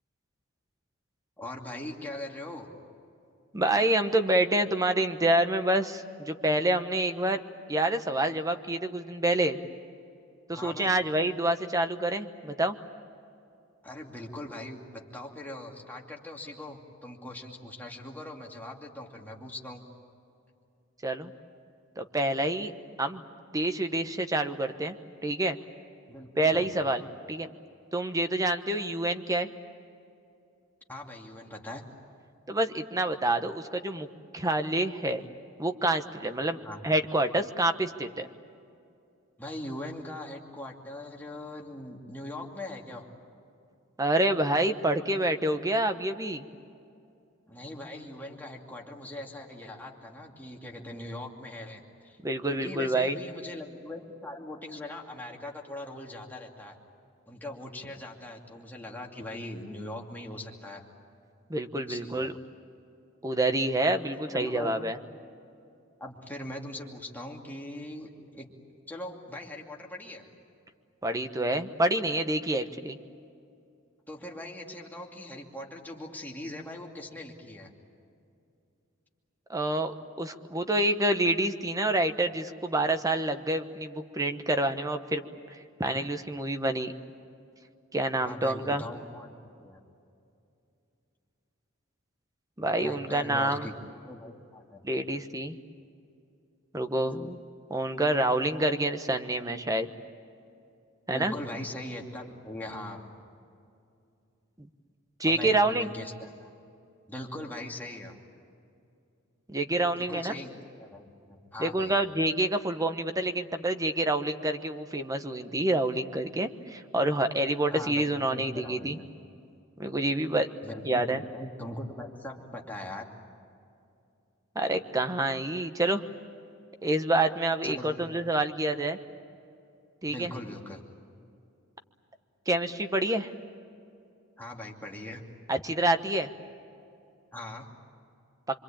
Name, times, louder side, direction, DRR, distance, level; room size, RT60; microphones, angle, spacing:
voice 1, 1.4-2.7 10.5-11.0 13.8-19.8 26.1-26.8 30.9-31.8 36.6-36.8 39.4-43.1 47.5-52.2 52.5-56.8 57.3-60.8 61.9-62.3 64.3-64.9 66.0-68.5 68.9-70.2 74.1-77.7 88.2-89.8 92.8-93.7 94.0-94.8 101.1-103.1 105.2-106.5 107.1-108.2 110.0-111.0 111.5-112.0 117.7-119.1 120.6-123.1 127.6-128.2 130.1-130.9 134.4-135.2 137.3-137.7, left 1 dB, 10° left, -1 dB, 2.7 m, -41 dB
voice 2, 3.5-7.4 7.7-9.6 10.5-12.8 21.0-21.3 22.0-22.7 23.0-23.2 23.5-25.0 25.2-25.6 26.4-27.5 27.9-29.5 32.5-34.1 34.3-35.2 35.6-36.6 36.8-38.3 44.0-46.4 52.2-53.2 61.5-62.3 63.2-65.0 71.0-73.0 79.5-85.2 85.8-86.9 87.9-88.8 92.6-93.7 94.8-95.6 96.7-97.4 97.7-99.9 101.1-101.3 104.6-104.7 105.2-105.9 109.5-110.3 111.6-119.0 119.8-120.5 120.8-121.2 124.5-126.0 126.8-129.0 130.0-130.3 132.5-133.3 135.5-136.3, right 1 dB, 15° right, 8 dB, 1.1 m, -27 dB
26.0 x 25.0 x 8.7 m, 2.5 s
head